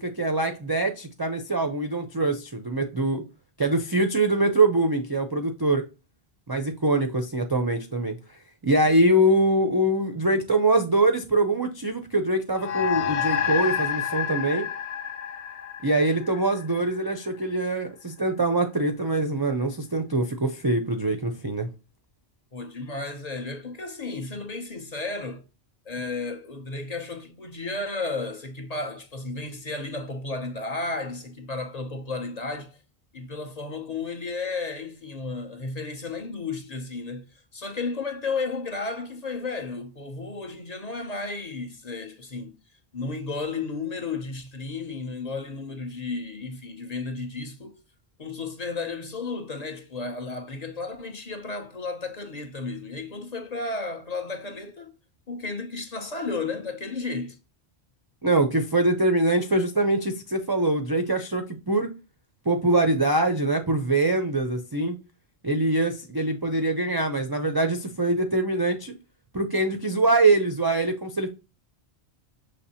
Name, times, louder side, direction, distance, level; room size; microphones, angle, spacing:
voice 1, 0.0-3.3 3.6-5.8 6.5-8.2 8.6-14.7 15.8-21.7 58.2-61.9 62.5-65.0 65.4-68.9 69.3-71.3, right 2 dB, 35° right, 0.4 m, -23 dB
sound 1, 12.6-17.3, left 8 dB, 90° left, 1.0 m, -29 dB
voice 2, 22.5-25.4 25.9-32.8 33.1-37.3 37.5-42.5 42.9-47.8 48.2-54.9 55.3-57.4, left 3 dB, 40° left, 0.7 m, -33 dB
5.9 x 3.1 x 2.7 m
omnidirectional pair, 1.1 m